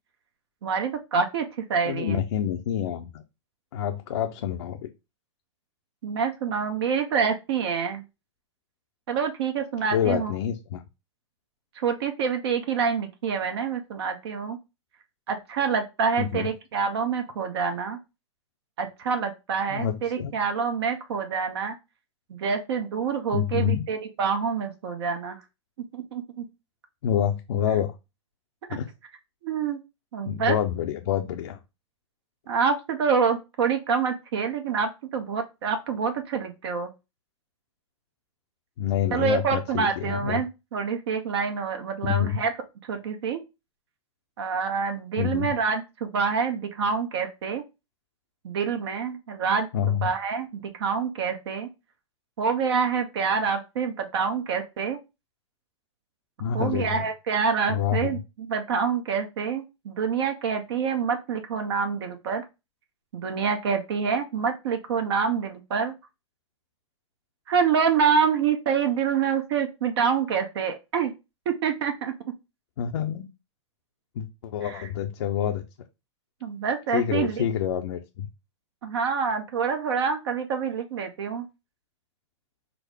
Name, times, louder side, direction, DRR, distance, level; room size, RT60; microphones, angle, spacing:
voice 1, 0.6-2.2 6.0-8.0 9.1-10.3 11.7-14.6 15.3-18.0 18.8-21.7 22.3-25.4 25.9-26.4 29.4-29.8 30.1-30.6 32.5-36.9 39.1-42.5 42.8-43.4 44.4-47.6 48.4-49.7 50.0-51.7 52.4-55.0 56.5-62.4 63.1-65.9 67.5-71.1 71.5-72.1 74.6-74.9 76.4-77.5 78.8-81.5, right 6 dB, 55° right, 5 dB, 0.7 m, -26 dB
voice 2, 1.9-3.1 3.7-4.9 9.9-10.8 16.2-16.5 19.7-20.3 23.3-23.8 27.0-27.9 28.7-28.9 30.3-31.6 38.8-40.4 42.0-42.4 45.2-45.5 49.7-50.1 56.4-57.1 57.7-58.2 72.8-73.3 74.2-75.6 76.9-78.3, left 9 dB, 55° left, 4 dB, 0.5 m, -27 dB
4.9 x 2.0 x 4.7 m, 0.26 s
figure-of-eight pair, 100°, 16 cm